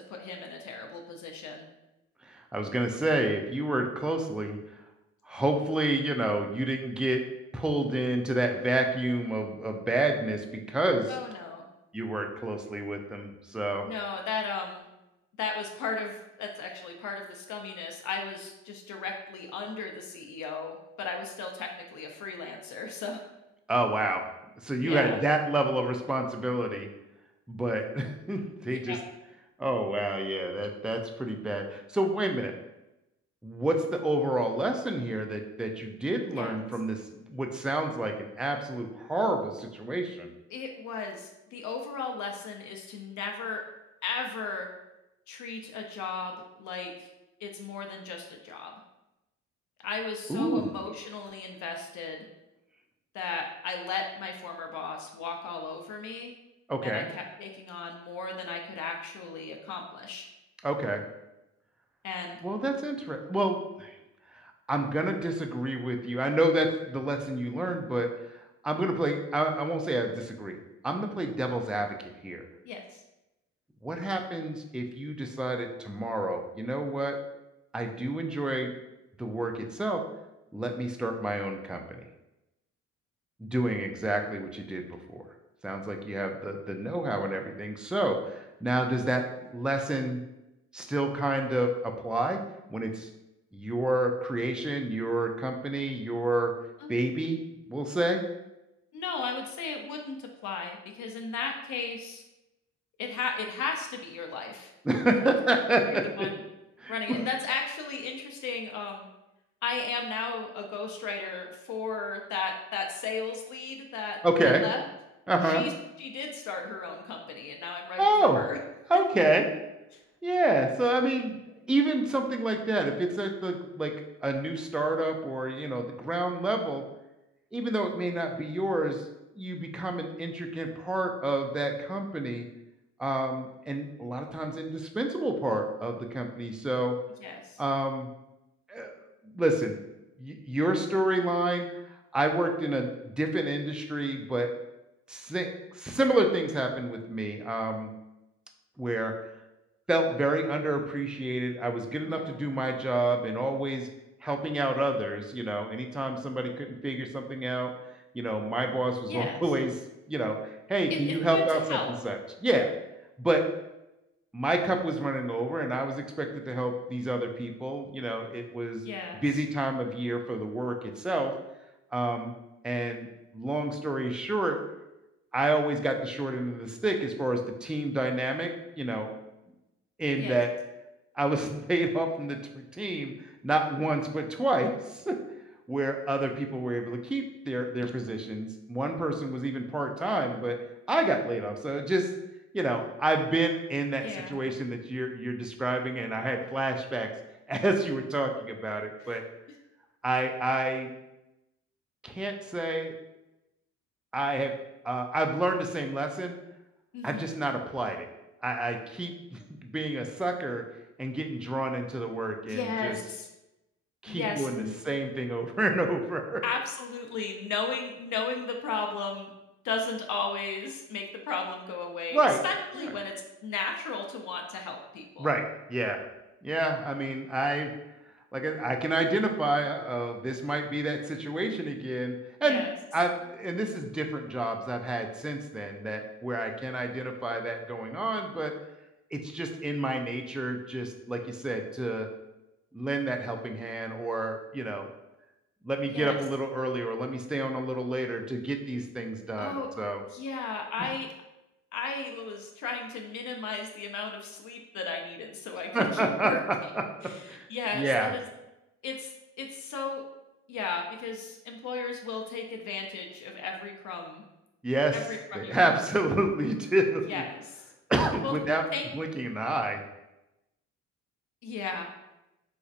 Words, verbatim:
put him in a terrible position. I was gonna say, if you worked closely, hopefully, you know, you didn't get pulled into that vacuum of of badness because Oh, no. you worked closely with them, so No, that, um that was part of that's actually part of the scumminess. I was just directly under the C E O, but I was still technically a freelancer, so Oh, wow. So you had yeah. that level of responsibility, but they just Yeah. oh, wow, yeah, that that's pretty bad. So wait a minute, what's the overall lesson here that that you did learn from Yes. this, what sounds like an absolute horrible situation? It was. The overall lesson is to never, ever treat a job like it's more than just a job. I was so Ooh. emotionally invested that I let my former boss walk all over me, and I Okay. kept taking on more than I could actually accomplish. Okay. And Well, that's intere well, I'm gonna disagree with you. I know that's the lesson you learned, but I'm gonna play I I won't say I disagree. I'm gonna play devil's advocate here. yes. What happens if you decided tomorrow, "You know what? I do enjoy the work itself. Let me start my own company," doing exactly what you did before. Sounds like you have the the know-how and everything. So, now does that lesson still kind of apply when it's your creation, your company, your Um, baby, we'll say? no, I would say it wouldn't apply because in that case, it ha it has to be your life because you're the one running it. And that's actually interesting. Um, I am now a ghostwriter for that that sales lead that that Okay. left. Uh-huh. She she did start her own company, and now I'm writing for Oh, her. okay. Yeah, so I mean, even something like that, if it's at the like a new startup or, you know, the ground level, even though it may not be yours, you become an intricate part of that company, um, and a lot of times indispensable part of the company. So, Yes. um, uh, listen, y- your storyline. I worked in a different industry, but si- similar things happened with me, um, where felt very underappreciated. I was good enough to Yeah. do my job and always helping out others. You know, anytime somebody couldn't figure something out, you know, my boss was Yes. always, you know, hey, It can you it's help good to out such and help. such? Yeah. But my cup was running over and I was expected to help these other people. You know, it was busy Yes. time of year for the work itself. Um, and long story short, I always got the short end of the stick as far as the team dynamic, you know, in Yes. that I was laid off from the t team not once, but twice, where other people were able to keep their their positions. One person was even part-time, but I got laid off. So it just, you know, I've been in that Yeah. situation that you're you're describing, and I had flashbacks as you were talking about it. But I I can't say I have uh, I've learned the same lesson. I've Mhm. just not applied it. I, I keep being a sucker and getting drawn into the work and just Yes. keep Yes. doing the same thing over and over. Absolutely. Knowing knowing the problem doesn't always make the problem go away, Right. especially Right. when it's natural to want to help people. Right. Yeah. Yeah. I mean, I've like I I can identify, uh, this might be that situation again. And Yes. I've and this is different jobs I've had since then that where I can identify that going on, but it's just in my nature, just like you said, to lend that helping hand or, you know, let me get up a Yes. little earlier or let me stay on a little later to get these things done. Oh, So, yeah, I I was trying to minimize the amount of sleep that I needed so I could keep working. Yes, that yeah, is it's it's so yeah, because employers will take advantage of every crumb every yes, crumb they you give them. absolutely do Yes. Well, without thank blinking an eye. yeah.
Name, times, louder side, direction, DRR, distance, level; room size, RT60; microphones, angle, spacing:
voice 1, 0.0-1.7 11.1-11.6 13.8-14.8 15.4-23.3 24.8-25.2 28.7-29.0 36.4-36.6 40.5-43.6 44.0-44.7 45.3-47.1 47.4-48.7 49.8-52.3 53.1-56.3 56.8-60.3 62.0-62.4 72.7-73.0 96.8-97.0 98.9-102.2 103.0-104.7 105.9-106.3 106.9-109.1 109.6-114.8 115.4-115.7 116.0-118.0 118.3-118.6 119.9-120.0 137.2-137.6 152.1-152.5 159.1-159.4 160.9-161.4 161.7-161.9 168.8-169.2 180.2-180.3 194.0-194.5 199.0-199.2 206.9-207.3 212.5-213.3 214.1-214.8 216.4-219.3 219.6-223.1 223.4-225.3 232.4-232.7 245.9-246.2 249.4-249.7 250.1-251.1 251.7-256.4 257.0-258.2 258.8-260.0 260.5-264.2 264.9-265.8 267.1-267.6 268.2-268.3 268.7-268.9 271.4-271.8, left 5 dB, 70° left, 3 dB, 0.5 m, -35 dB
voice 2, 2.2-4.6 5.2-7.2 7.5-11.1 11.9-13.9 23.7-24.3 24.6-26.9 27.5-29.0 29.6-32.5 33.4-40.3 50.3-50.8 56.7-57.1 60.6-61.0 62.4-64.0 64.3-70.6 70.8-72.0 72.2-72.4 73.8-77.2 77.7-78.7 79.2-80.0 80.5-82.0 83.4-85.2 85.6-90.2 90.7-92.4 92.7-93.1 93.5-96.5 96.9-97.4 97.7-98.2 104.8-106.0 106.8-107.2 114.2-114.6 115.3-115.6 118.0-118.4 118.9-119.5 120.2-121.4 121.7-123.9 124.2-126.8 127.5-129.0 129.4-132.5 133.0-137.0 137.6-138.1 138.7-138.9 139.2-139.8 140.2-141.7 142.1-144.5 145.1-147.9 148.8-149.1 149.9-153.9 154.2-157.7 158.1-159.7 160.1-161.8 162.0-162.7 163.2-163.4 164.3-168.8 169.2-171.3 171.9-172.3 172.6-173.1 173.3-174.6 175.3-178.5 178.8-179.1 180.0-180.5 181.2-185.2 185.7-190.6 190.9-192.1 192.5-197.1 197.5-199.2 200.0-200.9 202.0-202.9 204.1-204.5 204.8-206.3 207.0-208.1 208.4-210.6 211.0-213.0 214.0-216.4 222.1-222.4 222.8-222.9 225.2-226.0 226.4-227.7 228.3-232.6 232.9-238.5 239.1-242.1 242.7-244.9 245.6-250.0 250.8-250.9 255.7-256.3 257.0-257.5 257.7-258.1 264.6-265.0 265.3-267.2 267.9-268.7 268.9-269.8, right 1 dB, 5° right, 3 dB, 0.3 m, -29 dB
4.3 x 2.4 x 2.4 m, 0.93 s
cardioid pair, 90°, 30 cm